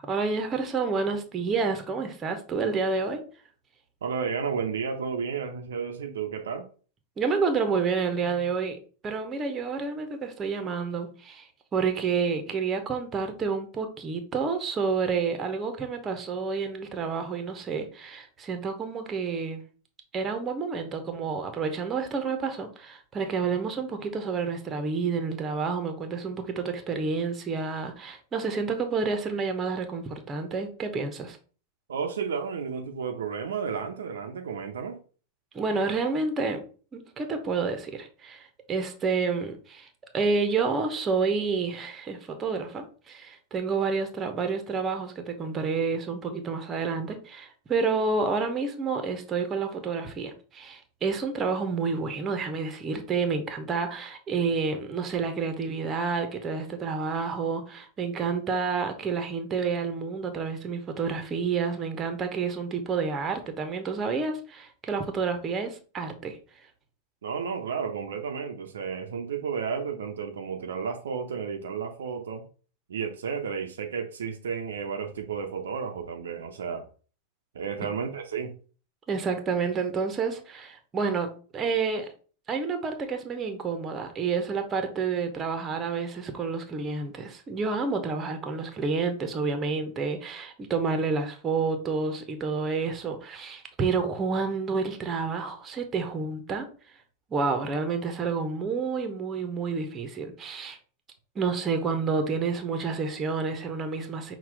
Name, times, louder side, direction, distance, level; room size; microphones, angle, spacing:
voice 1, 0.0-3.2 7.2-8.8 9.0-11.5 11.7-19.6 20.1-31.4 35.5-36.6 36.9-39.9 40.1-66.4 79.1-82.1 82.5-96.7 97.3-100.8 101.3-104.3, right 4 dB, 25° right, 0.9 m, -29 dB
voice 2, 4.0-6.7 31.9-35.0 67.2-72.5 72.9-76.8 77.5-78.5, right 6 dB, 65° right, 0.6 m, -32 dB
5.8 x 2.4 x 3.5 m
figure-of-eight pair, 90°, 0 cm